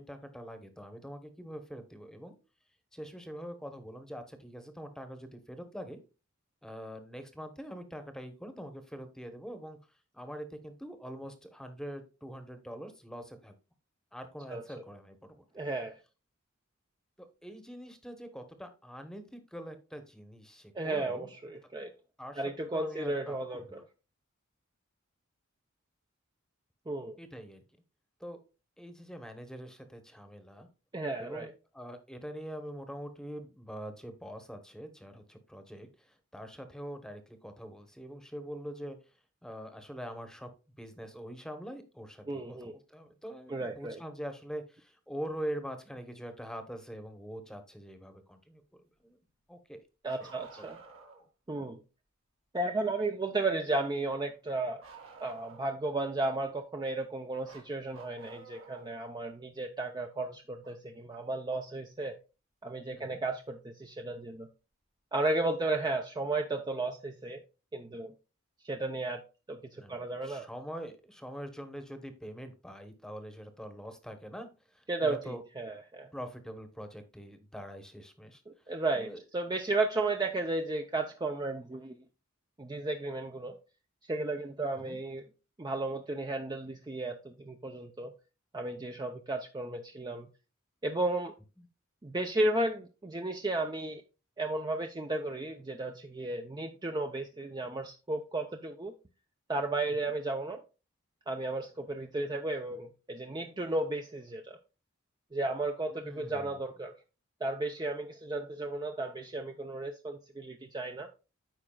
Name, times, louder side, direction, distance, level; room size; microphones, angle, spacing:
voice 1, 0.0-2.4 2.9-6.0 6.6-9.8 10.1-13.5 14.1-15.4 17.2-21.3 22.2-22.4 22.7-23.8 27.2-27.6 28.2-28.4 28.8-30.7 31.2-39.0 39.4-40.5 40.8-49.2 49.5-49.8 50.2-50.6 63.0-63.2 69.7-75.4 76.1-78.4 78.9-79.2 84.8-85.0 91.6-91.7 99.9-100.0 105.9-106.6, equal, 5° left, 0.9 m, -44 dB
voice 2, 15.5-16.0 20.7-21.9 22.4-23.9 26.9-27.2 30.9-31.5 42.3-42.8 43.5-44.0 50.0-50.8 51.5-51.8 52.5-54.8 55.2-62.2 62.6-64.5 65.1-67.4 67.7-68.1 68.6-69.2 69.5-70.5 74.9-76.1 78.5-82.0 82.6-83.6 84.0-85.3 85.6-88.1 88.5-90.3 90.8-91.3 92.0-94.0 94.4-98.9 99.5-100.6 101.3-104.6 105.3-106.9 107.4-111.1, right 2 dB, 20° right, 0.5 m, -34 dB
Bark, 50.2-51.3 54.8-55.8 57.4-59.0 60.6-60.7 62.6-62.7 63.8-63.9, right 4 dB, 70° right, 2.1 m, -52 dB
13.5 x 4.8 x 2.3 m
head